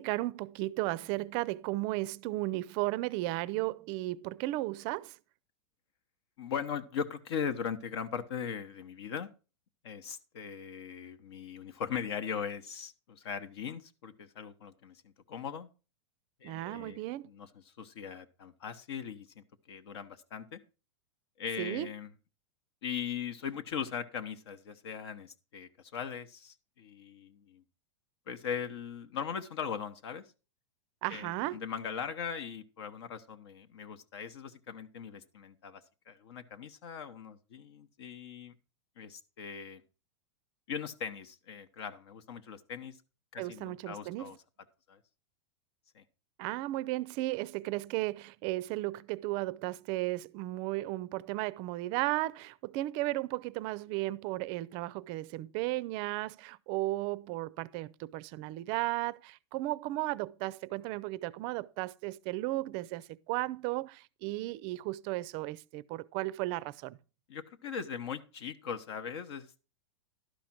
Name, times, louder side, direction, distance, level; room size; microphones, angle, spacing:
voice 1, 0.0-5.2 16.4-17.3 21.6-21.9 31.0-31.6 43.4-44.3 46.4-67.0, right 18 dB, 35° right, 0.4 m, -35 dB
voice 2, 6.4-9.3 9.8-15.7 16.4-17.0 17.2-20.6 21.4-22.1 22.8-27.6 28.3-30.3 31.1-35.8 36.1-38.5 39.0-39.8 40.7-43.0 43.3-44.4 44.9-45.0 45.9-46.0 67.3-69.6, left 7 dB, 70° left, 1.0 m, -39 dB
12.0 x 5.0 x 5.9 m
supercardioid pair, 150°, 14 cm